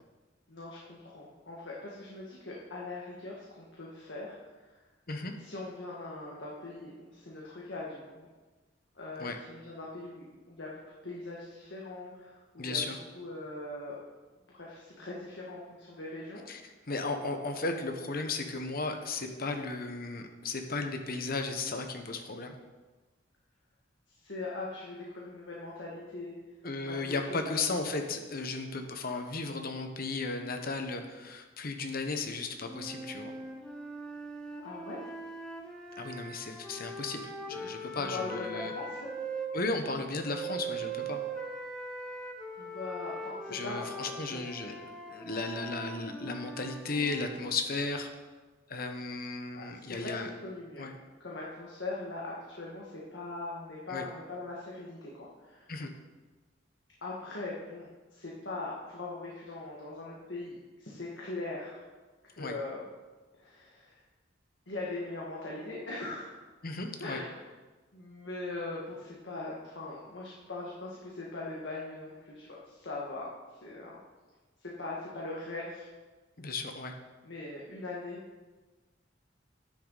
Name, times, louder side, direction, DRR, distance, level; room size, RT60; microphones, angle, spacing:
voice 1, 0.5-4.8 5.4-8.3 8.9-10.7 11.0-12.8 13.1-14.0 14.5-16.4 24.1-26.4 26.9-27.6 34.6-35.0 38.0-39.1 42.6-44.3 49.5-50.8 51.2-55.7 57.0-61.8 62.2-62.8 63.4-64.0 64.7-66.5 67.0-67.4 67.9-74.0 74.6-75.9 77.2-78.2, left 2 dB, 75° left, -5 dB, 1.7 m, -41 dB
voice 2, 12.6-13.0 16.5-16.6 16.9-22.6 26.6-33.3 36.0-38.7 39.5-41.2 43.5-48.1 48.7-50.3 50.8-50.9 53.9-54.1 55.7-55.9 62.4-62.6 66.6-67.2 76.4-76.9, left 3 dB, 55° left, 5 dB, 1.1 m, -35 dB
sound 1, 32.6-39.5 40.2-47.4, right 2 dB, 5° left, 1.4 m, -41 dB
10.0 x 9.2 x 4.1 m, 1.3 s
head